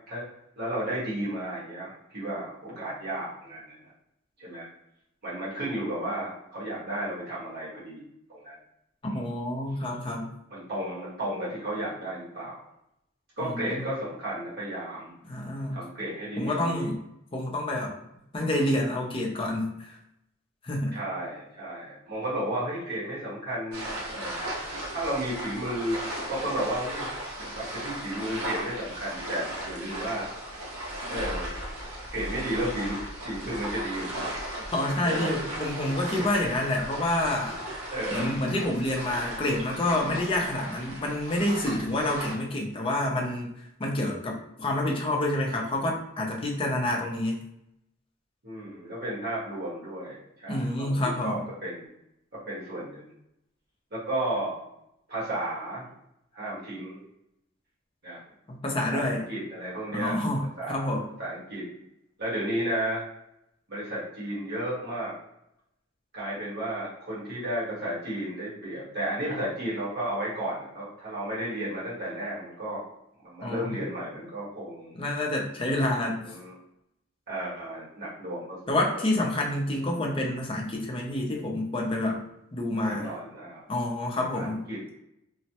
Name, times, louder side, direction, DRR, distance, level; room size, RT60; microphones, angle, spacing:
voice 1, 0.6-3.9 4.4-4.7 5.2-8.0 8.3-8.5 9.1-9.2 10.5-12.7 13.4-15.1 15.7-16.9 20.9-24.6 24.9-26.0 26.3-27.1 27.4-30.3 31.1-31.5 32.1-34.6 35.0-35.3 37.9-38.3 48.4-51.0 51.2-51.9 52.5-53.0 53.9-54.6 55.1-55.8 56.3-57.0 58.0-58.2 58.9-60.2 60.6-61.6 62.2-63.0 63.7-65.1 66.1-72.8 73.2-75.0 76.2-76.5 77.3-78.6 78.9-79.0 82.8-83.6 84.3-84.8, right 1 dB, 50° right, -8 dB, 1.3 m, -33 dB
voice 2, 9.0-10.3 13.4-13.8 15.2-15.8 16.4-17.0 17.3-17.9 18.3-20.0 20.6-21.0 34.7-37.6 38.1-47.4 50.5-51.4 58.5-59.3 59.9-61.1 73.4-73.8 74.9-76.2 78.7-82.2 82.5-83.1 83.7-84.7, left 1 dB, 25° left, -1 dB, 0.5 m, -28 dB
sound 1, 23.7-42.4, right 1 dB, 90° right, 0.9 m, -36 dB
3.0 x 2.1 x 2.8 m, 0.81 s
head